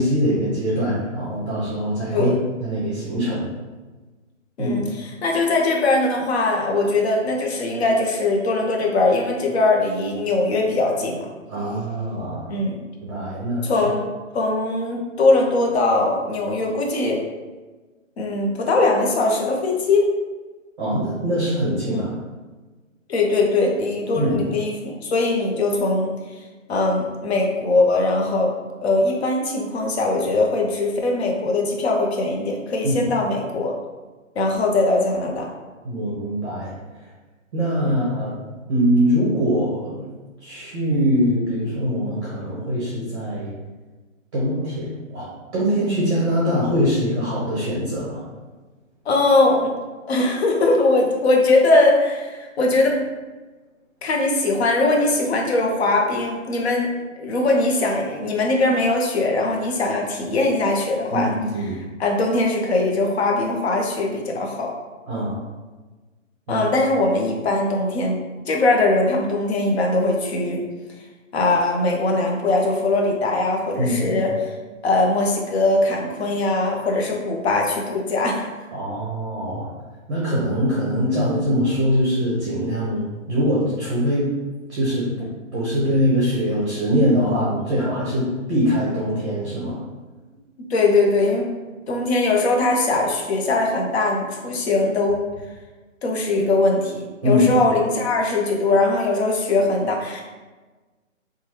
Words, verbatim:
期的一个阶段，然后到时候再定对。的那个行程。嗯，那就在这边儿的话，我觉得那就是应该就是多伦多这边儿，因为这边儿离纽约比较近嘛。啊，嗯，来那是从从多伦多到纽约估计，嗯，不到两个小时的飞机。哦，那那是很近了。对对对，离多离嗯。离所以你就从，呃，美国，然后，呃，一般情况下我觉得会直飞美国的机票会便宜点，可以先到嗯。美国，然后再到加拿大。明白。那，嗯。嗯，如果去比如说我们可能会是在冬天哦，冬天去加拿大会是一个好的选择吗？哦，我我觉得我觉得看你喜欢，如果你喜欢就是滑冰，你们如果你想你们那边儿没有雪，然后你想要体验一下雪的话，嗯。呃，冬天是可以就滑冰滑雪比较好。嗯。嗯，但是我们一般冬天这边儿的人，他们冬天一般都会去，啊，美国南部呀，就佛罗里达呀，或者是，嗯。呃，墨西哥坎昆呀，或者是古巴去度假。哦，那可能可能照你这么说，就是尽量如果除非就是不不是对那个雪有执念的话，最好还是避开冬天是吗？对对对，因为冬天有时候它下雪下得很大，你出行都都是一个问题，有时候嗯。零下二十几度，然后有时候雪很大。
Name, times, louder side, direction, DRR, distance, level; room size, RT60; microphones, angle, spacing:
voice 1, 0.0-2.3 2.6-3.5 4.6-4.8 11.5-12.5 13.1-13.7 20.8-22.1 24.2-24.4 32.8-33.1 35.8-36.7 37.5-38.3 38.7-40.1 40.4-43.5 44.3-48.2 61.1-61.8 65.1-65.4 66.5-66.7 73.8-74.2 78.7-79.7 80.1-84.3 84.7-89.8 97.2-97.5, equal, 25° right, -7 dB, 0.7 m, -22 dB
voice 2, 4.6-11.3 12.5-12.8 13.6-14.0 14.3-17.2 18.2-20.1 21.9-22.1 23.1-26.1 26.7-28.6 28.8-33.7 34.4-35.5 37.9-38.0 49.1-49.7 50.1-53.0 54.0-56.9 57.2-61.3 61.7-64.7 66.5-70.6 71.3-74.5 74.8-78.5 90.7-91.5 91.9-95.2 96.0-100.2, left 2 dB, 55° left, 0 dB, 0.7 m, -21 dB
3.1 x 2.3 x 2.9 m, 1.3 s
hypercardioid pair, 155°, 40 cm